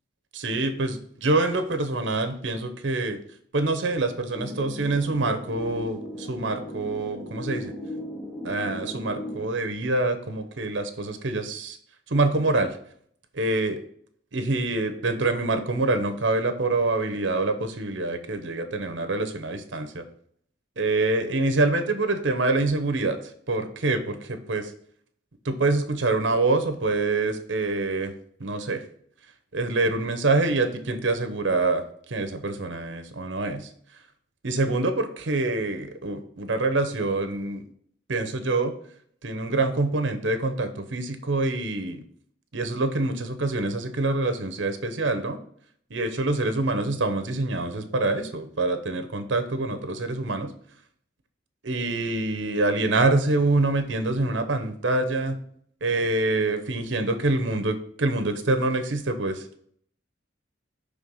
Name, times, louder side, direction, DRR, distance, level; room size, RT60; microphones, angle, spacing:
voice 1, 0.3-3.2 3.5-7.7 8.4-11.8 12.1-12.8 13.3-13.8 14.3-20.0 20.8-23.2 23.5-24.7 25.4-28.1 28.4-28.8 29.5-31.8 32.1-33.7 34.4-37.6 38.1-38.7 39.2-42.0 42.5-45.4 45.9-50.5 51.6-55.4 55.8-59.4, right 2 dB, 75° right, 8 dB, 0.8 m, -25 dB
sound 1, 4.3-9.5, left 1 dB, ahead, 0.9 m, -37 dB
6.3 x 3.4 x 5.4 m, 0.62 s
head